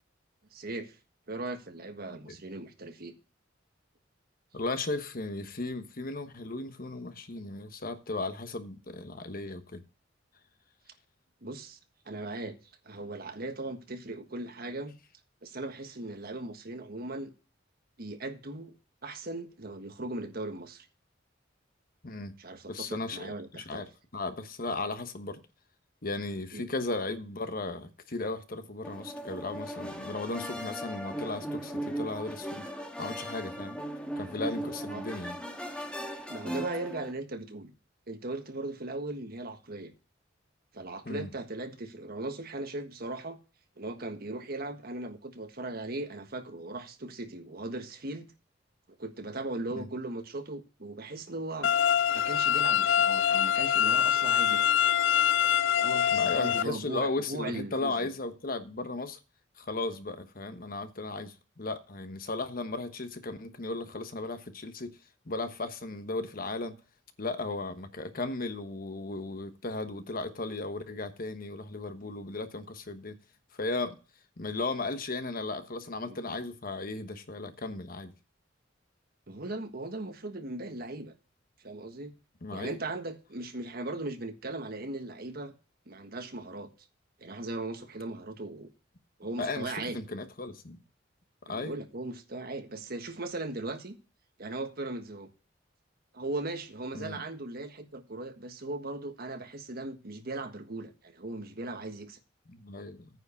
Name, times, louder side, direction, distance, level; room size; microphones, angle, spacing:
voice 1, 0.5-1.0 1.3-3.1 11.4-11.8 12.0-12.6 12.8-14.9 15.4-17.3 18.0-18.7 19.0-20.9 22.4-23.8 26.5-26.7 34.8-35.0 36.3-37.7 38.1-39.9 40.7-43.4 43.8-48.3 49.0-51.8 52.1-54.7 55.8-57.9 76.1-76.2 79.3-81.1 81.6-82.1 82.5-85.5 85.9-86.7 87.2-88.7 89.2-90.0 91.5-94.0 94.4-95.3 96.1-102.2, right 2 dB, 55° right, 1.4 m, -38 dB
voice 2, 4.5-9.8 22.0-22.3 22.7-23.9 24.1-25.4 26.0-32.6 33.0-33.8 34.2-35.4 41.1-41.3 49.7-49.9 56.1-59.2 59.6-64.9 65.3-66.7 67.2-73.2 73.5-73.9 74.4-78.1 82.4-82.8 89.4-90.8 91.5-91.8 96.9-97.2 102.5-103.1, left 2 dB, 50° left, 1.1 m, -36 dB
sound 1, 28.8-37.1, equal, 5° left, 1.5 m, -38 dB
sound 2, 51.6-56.6, left 10 dB, 75° left, 0.4 m, -24 dB
9.5 x 4.9 x 6.9 m
head